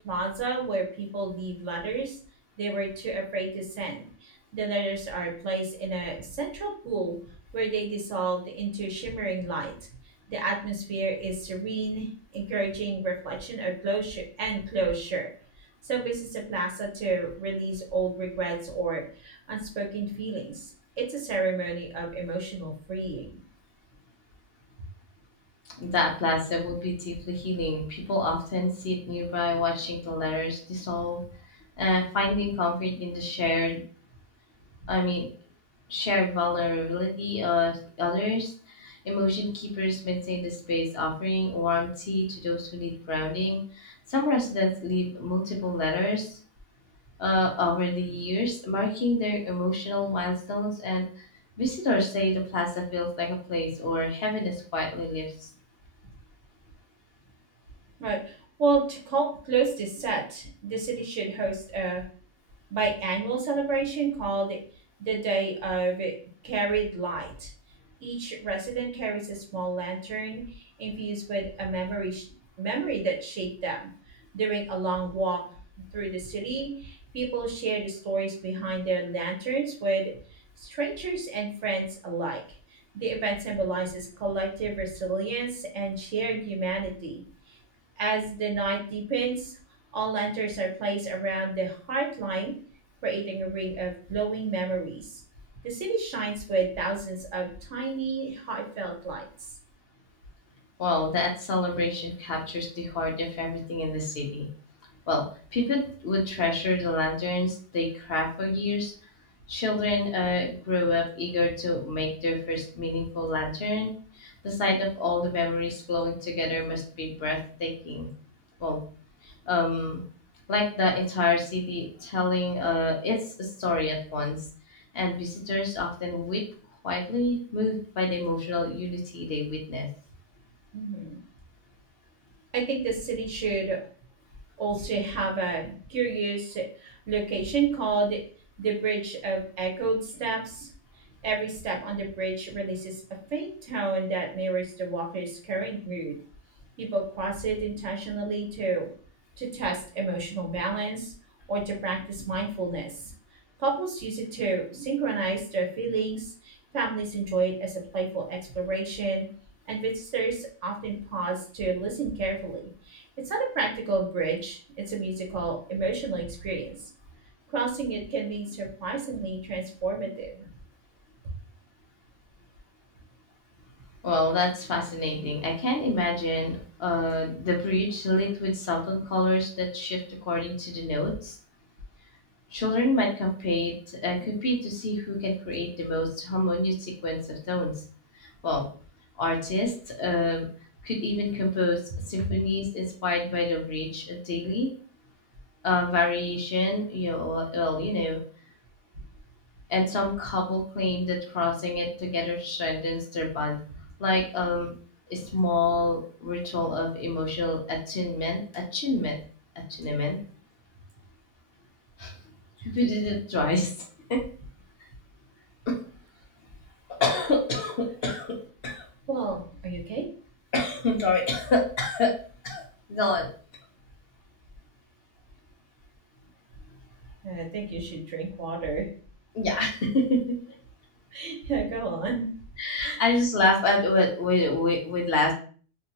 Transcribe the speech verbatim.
plaza where people leave letters they were too afraid to send. The letters are placed in a central pool where they dissolve into shimmering light. The atmosphere is serene, encouraging reflection or closure and closure. So visits the plaza to release old regrets or unspoken feelings. It's a ceremony of emotional freeing. That plaza would be deeply healing. People often sit nearby watching the letters dissolve and finding comfort in the shared, I mean, shared vulnerability of others. Emotion keepers maintain the space, offering warmth to those who need grounding. Some residents leave multiple letters uh, over the years, marking their emotional milestones, and visitors say the plaza feels like a place where heaviness quietly lives. Right. Well, to call, close this set, the city should host a biannual celebration called the Day of Carried Light. Each resident carries a small lantern infused with a memory memory that shaped them. During a long walk through the city, people share the stories behind their lanterns with strangers and friends alike. The event symbolizes collective resilience and shared humanity. As the night deepens, all lanterns are placed around the heart line, creating a ring of glowing memories. The city shines with thousands of tiny, heartfelt lights. Well, that celebration captures the heart of everything in the city. Well, people would treasure the lanterns they craft for years. Children uh, grow up eager to make their first meaningful lantern. The sight of all the memories flowing together must be breathtaking. Well, um, like the entire city telling uh, its story at once, and visitors often weep quietly, moved by the emotional unity they witness. Mhm. I think the city should also have a curious location called the Bridge of Echoed Steps. Every step on the bridge releases a faint tone that mirrors the walker's current mood. People cross it intentionally to, to test emotional balance or to practice mindfulness. Couples use it to synchronize their feelings, families enjoy it as a playful exploration, and visitors often pause to listen carefully. It's not a practical bridge, it's a musical, emotional experience. Crossing it can be surprisingly transformative. Well, that's fascinating. I can imagine uh, the bridge lit with subtle colors that shift according to the notes. Children might compete, uh, compete to see who can create the most harmonious sequence of tones. Well, artists um, could even compose symphonies inspired by the bridge daily uh, variation. You know, well, you know, and some couple claim that crossing it together strengthens their bond, like um, a small ritual of emotional attunement. Attunement, attunement. We did it twice. Well, are you okay? Sorry. God. I think you should drink water. Yeah. Yeah, go on. I just laugh at with with with, with last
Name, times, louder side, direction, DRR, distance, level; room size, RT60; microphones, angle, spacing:
voice 1, 0.0-2.2 2.6-7.2 7.5-9.7 10.3-15.3 15.9-20.7 21.0-23.4 58.0-62.0 62.7-64.6 65.0-66.1 66.4-67.5 68.0-72.2 72.6-75.4 75.9-80.1 80.6-82.4 82.7-87.2 87.5-87.6 88.0-89.5 89.9-92.5 93.0-95.1 95.6-99.2 130.7-131.2 132.5-133.8 134.6-138.2 138.6-140.7 141.2-143.0 143.3-146.2 146.8-148.9 149.4-151.1 151.5-152.9 153.6-159.3 159.7-166.9 167.5-170.5 192.2-192.3 219.1-220.1 227.2-228.9 231.1-232.3 232.8-233.0, right 4 dB, 80° right, 1 dB, 1.2 m, -30 dB
voice 2, 25.8-31.2 31.8-33.8 34.9-35.3 35.9-46.4 47.2-51.1 51.6-55.5 100.8-104.5 105.1-105.2 105.5-108.9 109.5-113.9 114.1-118.1 118.6-118.8 119.2-120.0 120.5-124.4 124.9-126.4 126.8-129.9 174.0-180.0 180.3-181.4 182.5-187.7 188.2-188.6 189.2-189.7 190.0-190.5 190.8-191.8 192.1-194.7 195.6-198.2 199.7-203.6 204.0-204.7 205.1-209.2 209.8-210.2 212.0-212.1 212.6-213.7 214.1-214.2 215.7-215.8 217.0-218.3 218.6-218.8 220.5-222.1 222.4-222.6 222.9-223.3 229.3-230.4 232.6-235.3, left 2 dB, 55° left, 1 dB, 1.0 m, -27 dB
3.0 x 2.8 x 2.7 m, 0.41 s
omnidirectional pair, 1.2 m